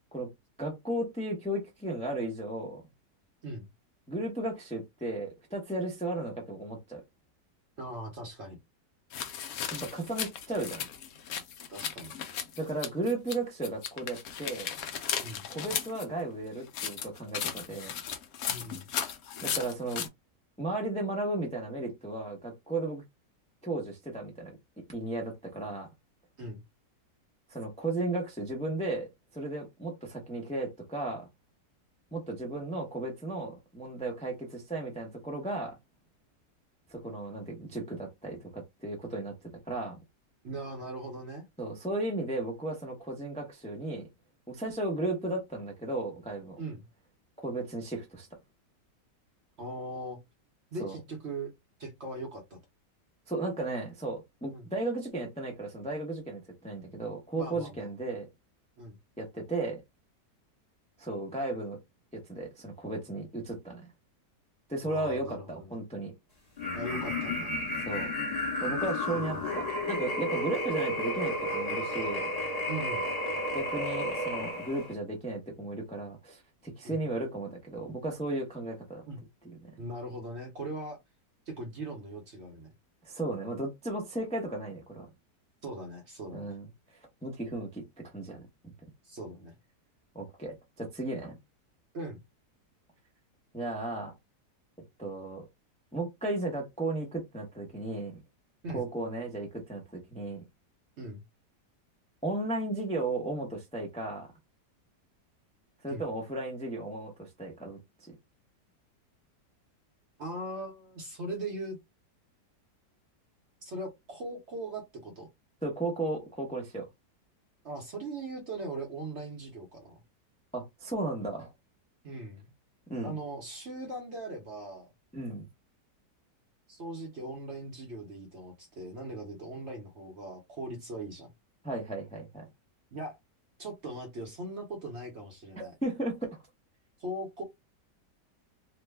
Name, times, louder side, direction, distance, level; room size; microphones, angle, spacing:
voice 1, 0.6-2.8 4.1-7.0 9.7-10.9 12.6-14.7 15.5-17.9 19.4-20.1 20.6-23.0 23.6-24.6 24.9-25.9 27.5-31.3 32.1-35.8 36.9-39.3 39.7-40.0 41.6-44.1 44.5-46.6 47.4-48.3 50.8-51.0 53.3-58.3 59.2-59.8 61.0-61.8 62.1-63.8 64.7-66.1 67.8-68.1 68.6-72.3 73.5-79.0 79.4-79.7 83.0-85.1 86.3-86.7 87.2-88.7 90.1-91.4 93.5-94.1 95.0-95.4 95.9-98.2 98.7-100.4 102.2-104.3 105.8-107.8 115.6-116.9 120.5-121.5 122.9-123.1 125.1-125.4 131.6-132.4 135.6-136.4, right 2 dB, 10° left, 0.3 m, -35 dB
voice 2, 7.8-8.6 11.7-12.1 15.2-15.5 18.5-18.9 26.4-26.6 40.4-41.5 46.6-46.8 49.6-50.2 50.7-51.5 51.8-52.6 54.5-54.7 57.4-57.9 58.8-59.0 64.8-65.8 66.7-67.5 69.1-69.5 72.7-73.1 76.8-77.0 79.1-79.2 79.8-81.0 81.5-82.7 85.6-86.6 89.0-89.5 91.9-92.2 98.6-98.8 101.0-101.2 105.9-106.0 110.2-111.8 113.6-115.3 117.6-120.0 122.0-122.5 123.0-124.9 126.7-131.3 132.9-133.2 133.6-135.7 137.0-137.4, right 2 dB, 55° right, 0.9 m, -40 dB
sound 1, 9.1-13.4 13.6-16.1 16.7-20.1, left 8 dB, 70° left, 0.9 m, -36 dB
sound 2, 66.6-74.9, left 1 dB, 25° left, 0.9 m, -32 dB
3.0 x 2.1 x 3.3 m
omnidirectional pair, 1.9 m